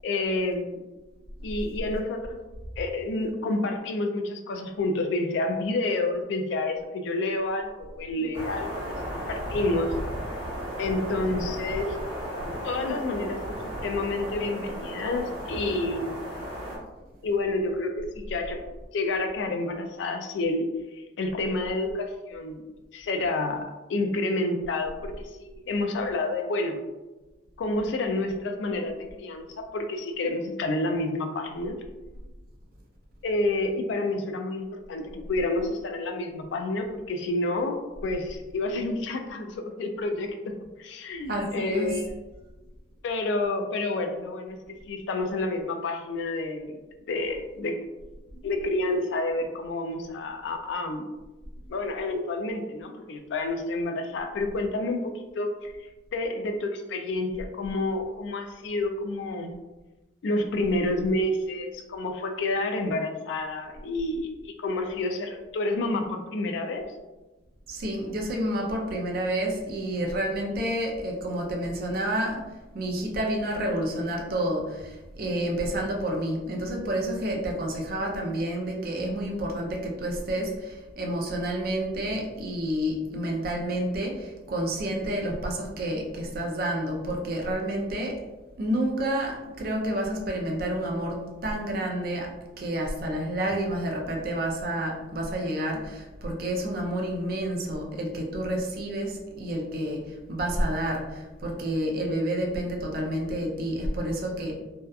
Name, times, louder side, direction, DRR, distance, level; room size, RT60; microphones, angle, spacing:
voice 1, 0.0-0.8 1.4-2.4 2.8-10.0 10.8-12.0 12.6-16.1 17.2-18.6 18.9-22.6 22.9-26.8 27.6-31.8 33.2-42.1 43.0-46.8 47.1-47.8 48.4-51.1 51.7-55.7 56.1-59.5 60.2-66.8, left 2 dB, 70° left, 4 dB, 0.3 m, -29 dB
sound 1, 8.3-16.8, equal, 30° right, 0.8 m, -35 dB
voice 2, 41.2-42.0 48.3-48.4 67.7-72.4 72.7-88.2 88.6-104.6, right 1 dB, 50° right, 0 dB, 0.4 m, -29 dB
2.7 x 2.2 x 2.3 m, 1.1 s
head